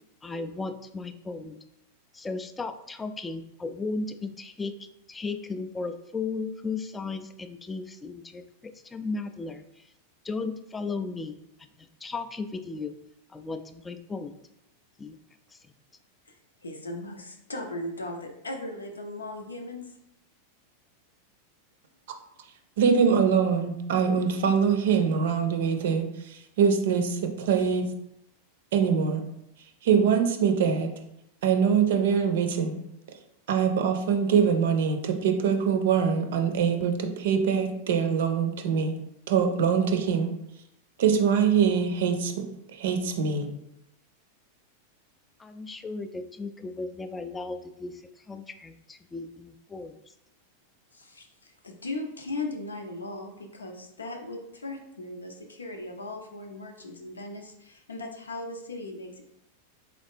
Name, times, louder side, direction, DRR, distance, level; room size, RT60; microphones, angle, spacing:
voice 1, 0.2-1.6 2.1-4.7 5.1-8.4 8.8-9.6 10.2-11.4 11.8-12.9 13.3-14.4 15.0-15.2 45.4-48.0 48.3-50.0, left 3 dB, 15° left, 8 dB, 0.3 m, -35 dB
voice 2, 16.6-19.9 50.9-59.2, left 2 dB, 75° left, 4 dB, 0.6 m, -38 dB
voice 3, 22.8-27.9 28.7-29.2 29.8-30.9 31.4-32.8 33.5-38.9 39.3-40.3 41.0-42.3 42.8-43.5, right 6 dB, 55° right, 6 dB, 0.5 m, -23 dB
3.9 x 3.1 x 3.5 m, 0.81 s
figure-of-eight pair, 90°, 0 cm